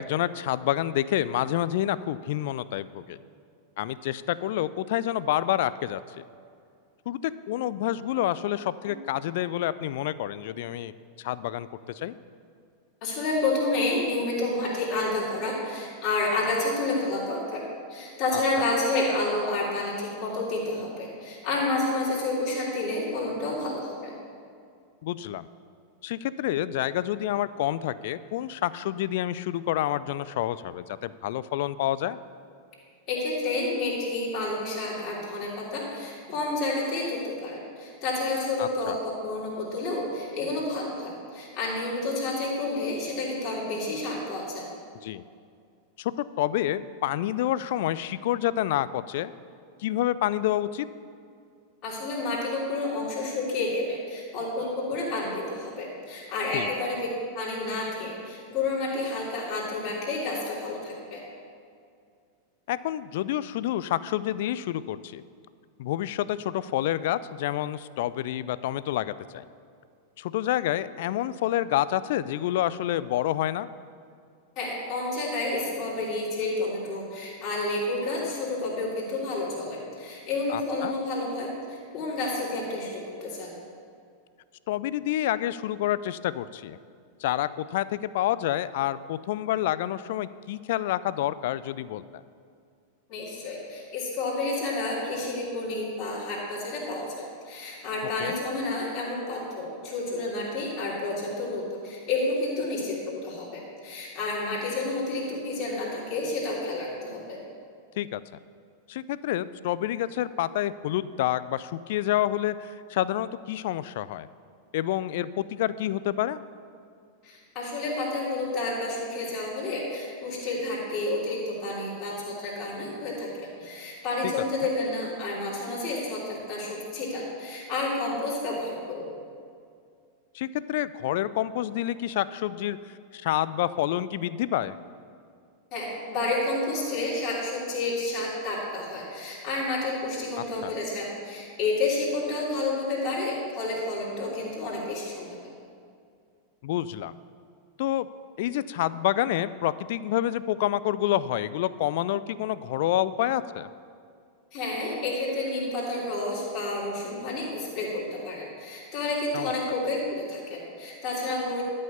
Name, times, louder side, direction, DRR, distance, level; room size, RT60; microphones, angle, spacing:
voice 1, 0.0-3.2 3.8-6.2 7.1-10.9 11.2-12.2 18.3-18.7 25.0-25.5 26.0-32.2 38.6-39.0 45.0-45.2 46.0-49.3 49.8-50.9 56.5-56.7 62.7-65.2 65.8-69.4 70.2-73.7 80.5-80.9 84.7-86.8 87.2-92.2 98.2-98.4 108.0-108.2 108.9-114.3 114.7-116.4 124.2-124.3 130.3-132.8 133.1-134.8 140.6-140.7 146.6-147.1 147.8-148.1 148.4-153.7 159.3-159.5, left 13 dB, 55° left, 16 dB, 0.3 m, -28 dB
voice 2, 13.0-17.6 17.9-24.1 33.1-44.7 51.8-57.1 57.3-61.2 74.6-83.5 93.1-107.4 117.2-129.1 135.7-145.4 154.5-161.6, left 2 dB, 35° left, -6 dB, 3.0 m, -30 dB
12.5 x 5.4 x 6.8 m, 2.3 s
figure-of-eight pair, 90°, 0 cm